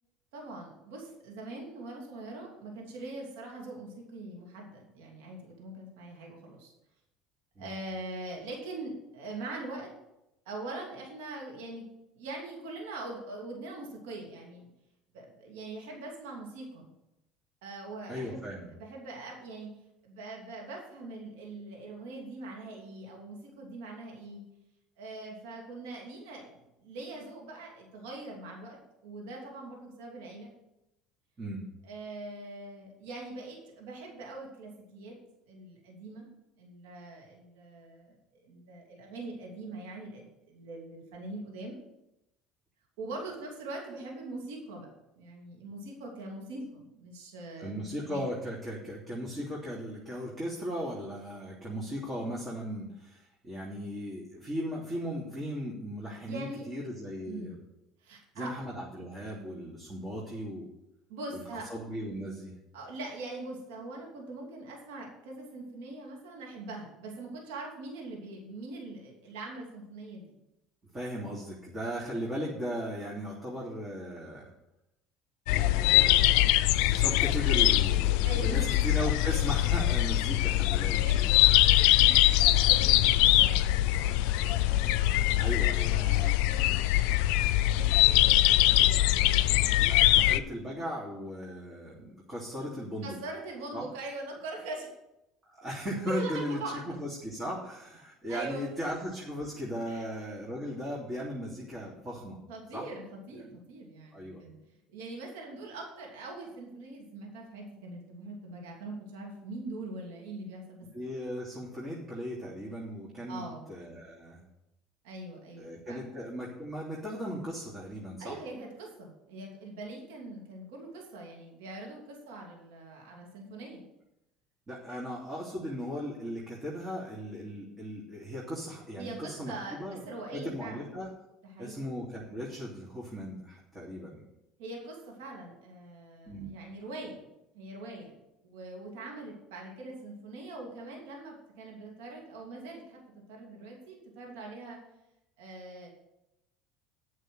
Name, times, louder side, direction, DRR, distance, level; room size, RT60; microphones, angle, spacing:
voice 1, 0.3-6.7 7.6-9.9 10.5-11.8 12.1-14.7 15.1-16.9 17.6-19.7 20.0-24.4 25.0-30.5 31.8-35.1 35.5-36.3 36.6-38.1 38.4-41.8 43.0-44.9 45.2-48.3 56.3-56.7 57.3-57.6 58.0-58.5 61.1-61.7 62.7-70.3 78.2-78.8 80.8-86.7 87.7-89.7 90.0-90.1 93.0-94.9 96.1-96.8 98.3-98.9 99.9-100.0 102.5-104.6 104.9-110.9 113.3-113.6 115.0-116.1 118.2-123.8 124.9-125.0 129.0-130.9 131.4-131.8 134.6-137.2 137.5-138.1 138.4-143.0 143.3-144.8 145.4-145.9, right 2 dB, 80° right, -1 dB, 2.9 m, -42 dB
voice 2, 18.1-18.7 31.4-31.6 47.6-57.5 58.3-60.7 61.3-61.4 61.7-62.5 70.9-74.5 75.5-76.5 76.9-81.3 85.4-85.9 89.8-93.1 93.7-93.8 95.6-96.6 96.9-102.4 102.7-102.9 104.1-104.4 110.9-114.4 115.6-118.4 124.7-130.0 130.3-131.1 131.6-134.2 136.3-136.5, equal, 30° right, -4 dB, 3.2 m, -37 dB
sound 1, 75.5-90.4, left 15 dB, 70° left, 0.4 m, -23 dB
9.4 x 6.4 x 7.9 m, 0.90 s
hypercardioid pair, 80°, 0 cm